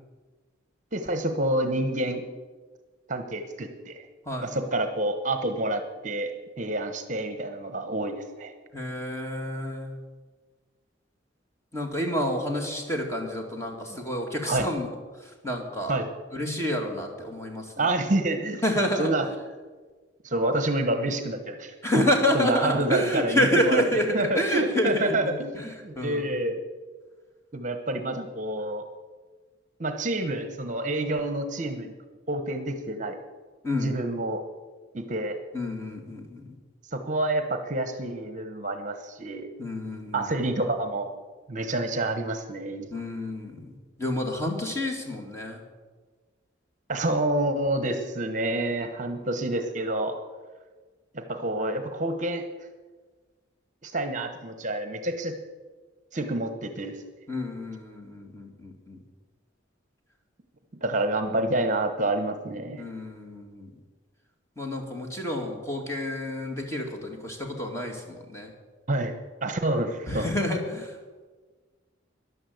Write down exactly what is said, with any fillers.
で、最初こう人間関係作って、はい、そこからこうアポもらって提案してみたいなのが多いですね。へえ。なんか今お話ししてる感じだとなんかすごいお客さんもなんか嬉しいやろうなって思いますね。あ、いえ、そんな、そう、私も今嬉しくなっちゃって。そんなハードだったら言ってもらって。で、でもやっぱりまだこう、まあチーム、その営業のチームに貢献できてない自分もいて、うんうんうん、そこはやっぱ悔しい部分もありますし、うん、焦りとかもめちゃめちゃありますね。うん。でもまだ半年ですもんね。そうですね。半年ですけど、やっぱこう、やっぱ貢献したいなって気持ちはめちゃくちゃ強く持っててですね。うんうんうんうんうん。だから頑張りたいなとありますね。うん。まあなんかもちろん貢献できることに越したことはないですもんね。はい。あ、そうです。そうです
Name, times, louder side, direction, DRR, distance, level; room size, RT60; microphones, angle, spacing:
voice 1, 0.9-2.2 3.1-4.0 4.4-6.3 6.6-8.5 13.9-14.0 14.4-14.7 15.9-16.1 17.8-18.6 19.0-19.3 20.2-21.7 22.3-23.8 24.1-26.6 27.5-28.8 29.8-31.9 32.3-33.2 33.7-34.4 34.9-35.4 36.9-39.5 40.1-41.1 41.5-42.9 46.9-50.1 51.1-52.5 53.8-55.3 56.1-57.0 60.8-62.8 68.9-69.2 69.4-70.3, right 1 dB, 40° right, 8 dB, 1.1 m, -28 dB
voice 2, 8.7-9.9 11.7-14.9 15.4-15.9 16.3-17.6 18.6-19.1 21.8-25.4 26.0-26.2 33.6-33.9 35.5-36.4 39.6-40.3 42.9-45.6 57.3-59.0 62.8-63.7 64.6-68.5 70.1-71.0, left 1 dB, 15° left, 2 dB, 2.4 m, -28 dB
14.0 x 11.0 x 7.9 m, 1.4 s
head